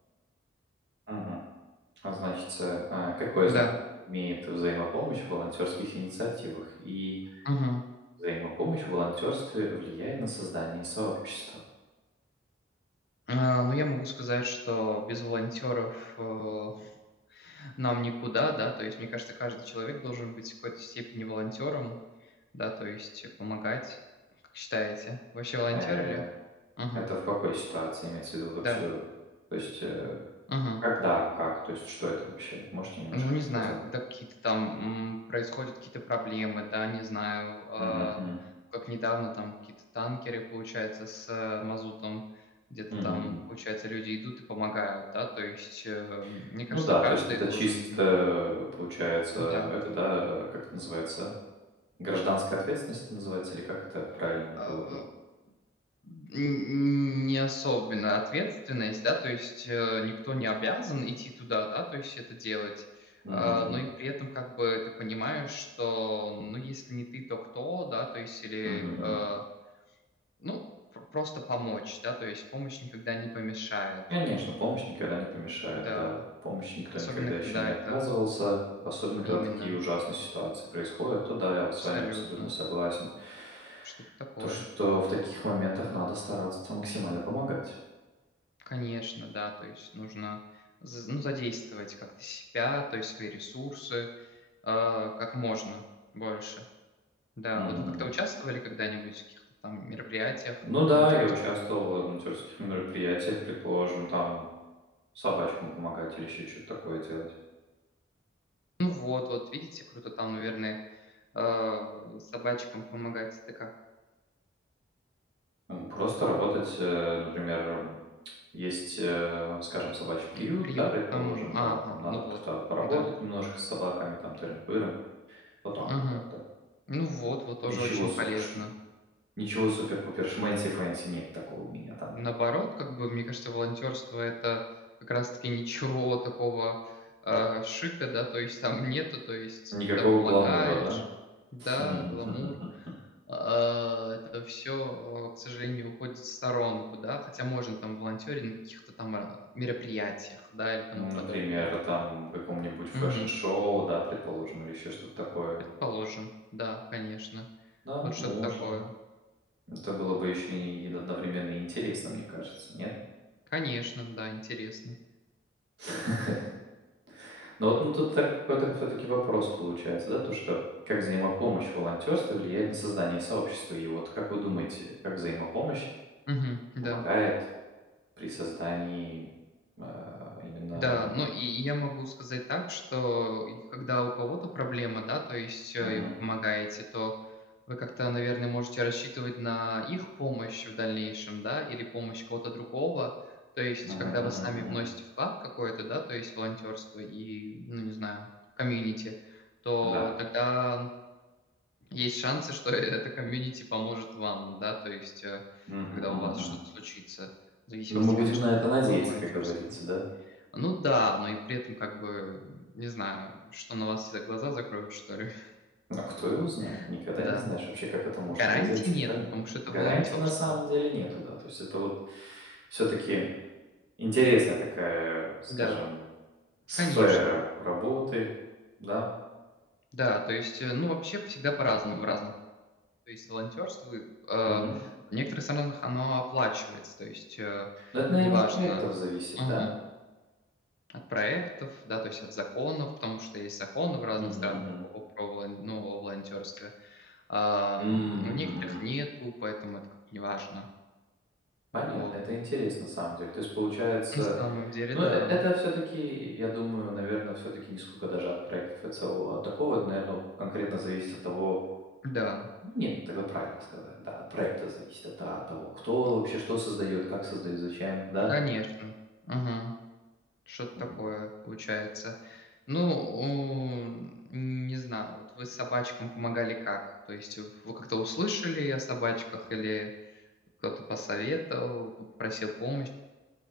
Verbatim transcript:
А значит, а, какое Да. значение имеет взаимопомощь в волонтерских инициативах? И Мгм. взаимопомощь в волонтерстве влияет на создание сообщества? А, ну, я могу сказать, что без волонтеров, э, нам никуда, да. То есть, мне кажется, каждый человек должен быть в какой-то степени волонтером, да, то есть помогать. Как считаете, вообще волонтерили? Э, Мгм. это в какой ситуации имеется в виду? Вот, Да. э, то есть, э, Мгм. когда, как, то есть, что это вообще? Можете Ну, немножко не знаю, рассказать? когда какие-то там, м, происходят какие-то проблемы, да, не знаю, Мгм, а, мгм. как недавно там какие-то танкеры, получается, с, э, мазутом, где-то там, Мгм. получается, люди идут и помогают, да. То есть, э, мне Ну кажется, да, то есть каждый это должен чисто, получается, Да. это, да, как это называется, гражданская ответственность это называется, или как это правильно А, было бы? н не особенно ответственность, да, то есть, э, никто не обязан идти туда, да, то есть это делать. Мгм, А, но и мгм. при этом как бы ты понимаешь, что, ну, если не ты, то кто, да, то есть или, Мгм, мгм. э, ну, пр просто помочь, да, то есть помощь никогда не помешает. Конечно, помощь никогда не помешает, Да, да. Помощи никто особенно никогда еще когда не это отказывался. Особенно, когда такие Именно. ужасные ситуации происходят, то да, я с вами абсолютно Абсолютно. согласен. Что-то То, такое. что в таких моментах надо стараться максимально помогать. Конечно, да, то есть нужно з ну, задействовать как-то себя, то есть свои ресурсы, а, как можно больше. Да, вот вы как-то Мгм. участвовали когда-нибудь в каких-то там мероприятиях Ну да, я волонтерских? участвовал в волонтерских мероприятиях, предположим, там собачкам помогать или еще чё-то такое делать. Ну вот вот, видите, круто там, наверное, а, собачкам помогать. Это как? М, просто работать, э, например, м, есть, э, скажем, собачий приют, да, Приют там. предположим, да, Ага, там ну надо вот, как-то да. поработать немножко с собаками, там тырым-пырым. Вот так вот Мгм. как-то. Ну вот вот, тоже Ничего очень супер ш полезно. ничего супер-пупер шменси-фенси нет такого у меня там. Наоборот, как бы, мне кажется, волонтерство- это как раз таки ничего такого, а, шика, да, то есть там нету, то есть ты там Никакого гламура, да? помогаешь. Да, гламур. А, это всё, к сожалению, уходит в сторонку, да, хотя можно там волонтерить на каких-то там, а, мероприятиях, да, или тому подобное. Например, там в каком-нибудь Мгм. фэшн-шоу, да, предположим, или еще что-то такое. Предположим, да, конечно. Да, Вот что-то можно. такое. Это было бы еще и одновременно интересно, мне кажется, нет? Конечно, да, интересно. Ну вот, ну, тут такой всё-таки вопрос получается, да, то, что как взаимопомощь в волонтерстве влияет на создание сообщества. И вот как вы думаете, как взаимопомощь Мгм, да. помогает при создании, а, Да, именно ну и я могу сказать так, что и когда у кого-то проблема, да, то есть, э, и вы Мгм. помогаете, то вы как-то, наверное, можете рассчитывать на их помощь в дальнейшем, да, или помощь кого-то другого. То есть, Мгм, когда вы мгм, сами мгм. вносите вклад какой-то, да, то есть волонтерство и, ну, не знаю, комьюнити, то Да. тогда есть шансы, что это комьюнити поможет вам, да, то есть, э, Мгм, когда у мгм, вас мгм. что-то случится, в Ну, мы зависимости, будем конечно, на от это какого надеяться, как волонтерства. говорится, да? Ну да, но и при этом, как бы, не знаю, что на вас все глаза закроют, что ли. А кто его знает? Никогда не Да. знаешь вообще, как это может Гарантий произойти, нету, правильно? потому что это Гарантий на волонтерство. самом деле нету, да. То есть это вот всё-таки интересная такая, Да. скажем, Конечно. сфера работы, да? Да, то есть, э, ну, вообще всегда по-разному в разных То есть волонтерство, а, Мгм. в некоторых странах оно оплачивается, то есть, э, Ну, это, наверно, от неважно проектов зависит, да? Мгм. От проектов, да, то есть от законов, потому что есть законы в разных Мгм, странах мгм. о про волон ну, о волонтерстве. Ам, в М, некоторых мгм. нету, поэтому это как бы неважно. Понятно, Вот. это интересно на самом деле. То есть На получается, самом деле, ну, э да. это всё-таки, я думаю, наверно, всё-таки не сколько даже от проектов и целого от такого. Это, наверно, конкретно зависит от того Да. Нет, тогда правильно сказать, да, от проекта зависит, это от того, кто вообще что создает, как создает, зачем, да? Конечно. Мгм. Что-то Мгм. такое получается. Ну, у не знаю, вот вы собачкам помогали как? То есть вы как-то услышали о собачках или кто-то посоветовал, попросил помощь?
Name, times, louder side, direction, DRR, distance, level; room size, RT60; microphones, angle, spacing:
voice 1, 1.1-1.4 2.0-3.6 4.1-7.5 8.2-11.6 25.7-26.3 26.9-29.0 29.5-30.2 30.8-33.2 33.6-33.7 37.8-38.4 42.9-43.4 46.2-46.4 46.7-51.3 52.0-55.0 63.2-63.8 68.6-69.2 74.1-76.2 76.4-84.1 84.4-87.8 97.5-98.1 100.7-104.5 105.2-107.3 115.7-118.0 118.5-124.9 125.3-126.4 127.7-128.5 129.4-132.2 139.7-141.0 141.6-142.9 150.9-155.6 157.8-158.7 159.7-162.9 165.8-166.6 167.1-170.6 170.9-175.9 176.8-177.3 178.2-179.3 179.8-181.1 185.8-186.1 193.9-194.8 199.8-200.0 205.7-206.6 207.9-210.0 215.9-218.8 219.1-219.3 219.7-223.3 224.0-226.0 226.7-228.3 228.8-229.1 234.5-234.7 237.9-239.7 244.2-244.8 247.8-248.8 251.7-254.3 254.9-261.6 262.6-268.3 270.8-271.1, equal, 65° right, -5 dB, 1.9 m, -31 dB
voice 2, 7.4-7.8 13.3-16.9 17.3-22.0 22.5-24.0 24.5-26.2 26.8-27.1 28.6-28.8 30.5-30.8 33.1-38.2 38.7-39.5 39.9-42.2 42.7-48.0 49.5-49.7 54.6-55.0 56.0-62.7 63.3-69.4 70.4-70.6 70.9-74.0 75.7-76.2 77.0-78.0 79.2-79.7 81.8-82.5 83.8-83.9 84.4-84.6 88.7-90.4 90.8-94.1 94.6-95.8 96.1-96.6 97.4-99.2 99.6-100.5 100.9-101.2 108.8-110.7 111.3-113.3 113.6-113.7 120.3-122.4 122.8-123.0 125.8-126.2 126.9-128.7 132.1-134.6 135.1-136.7 137.2-141.0 141.5-142.5 143.3-151.7 152.9-153.3 155.8-157.5 158.0-158.9 163.5-164.9 176.3-177.0 180.7-187.1 187.7-193.1 193.6-198.3 198.6-200.9 201.9-205.4 205.9-206.5 206.8-207.3 207.7-208.4 208.8-209.5 210.5-215.5 216.6-216.9 217.2-217.4 218.4-220.2 220.5-220.6 225.5-225.8 226.7-227.2 229.9-232.3 233.1-234.6 235.1-238.8 239.4-239.7 241.1-244.6 245.2-249.8 250.1-250.7 251.7-252.1 254.1-255.3 262.0-262.5 268.3-268.9 269.3-269.7 270.5-276.8 277.1-279.9 280.6-281.9 282.2-282.9, left 2 dB, 55° left, 5 dB, 0.7 m, -33 dB
9.5 x 4.7 x 2.9 m, 1.2 s
head